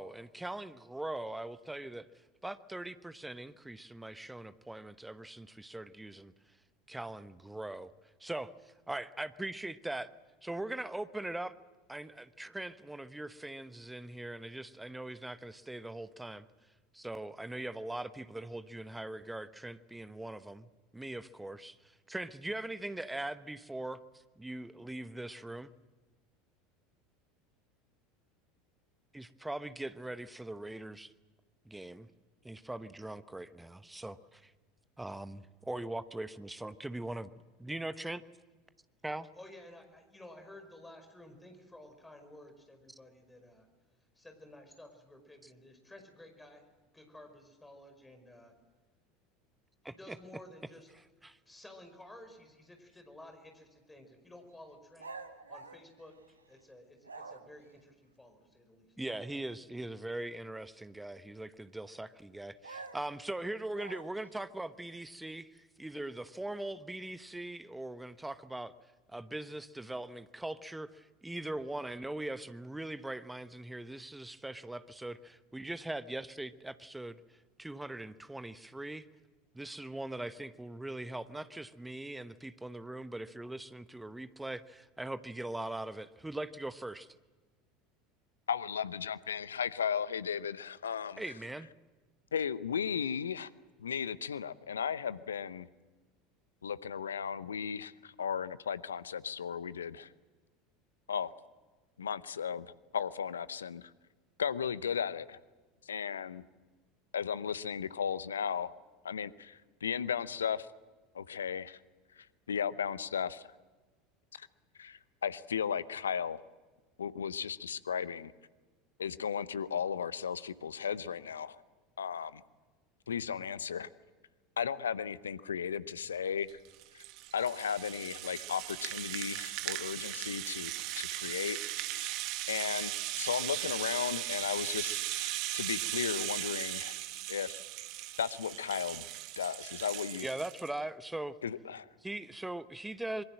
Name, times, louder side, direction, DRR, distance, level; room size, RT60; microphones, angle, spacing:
voice 1, 0.0-2.1 2.4-6.3 6.9-7.9 8.2-10.1 10.4-11.5 11.9-16.4 16.9-20.7 20.9-24.0 24.4-25.7 29.1-31.1 31.6-32.1 32.4-34.5 35.0-37.3 37.6-38.2 39.0-39.3 49.8-50.2 51.2-51.4 59.0-68.7 69.1-77.2 77.6-79.1 79.5-87.1 91.2-91.7 140.2-141.4 142.0-143.2, right 1 dB, 5° right, 13 dB, 1.0 m, -41 dB
voice 2, 39.3-43.7 44.1-46.6 46.9-48.5 49.8-50.9 51.4-55.1 55.5-56.1 56.5-58.9, left 1 dB, 10° left, 5 dB, 5.2 m, -53 dB
sound 1, 55.0-56.6 57.0-57.7 62.6-64.4, right 4 dB, 85° right, 1.3 m, -48 dB
voice 3, 88.5-91.2 92.3-93.5 93.8-95.7 96.6-100.1 101.1-101.3 102.0-103.9 104.4-105.4 105.8-106.4 107.1-108.7 109.0-110.7 111.1-111.8 112.2-113.5 114.4-114.5 114.8-116.4 117.0-118.3 119.0-121.6 122.0-122.4 123.1-123.9 124.6-126.6 126.9-127.0 127.3-131.6 131.9-132.1 132.5-137.0 137.3-137.6 138.2-139.0 139.4-140.2 141.4-141.9, left 7 dB, 75° left, 17 dB, 0.8 m, -35 dB
Rattle (instrument), 126.5-140.7, right 15 dB, 50° right, 1.2 m, -38 dB
25.5 x 23.0 x 7.7 m, 1.3 s
figure-of-eight pair, 75°, 0 cm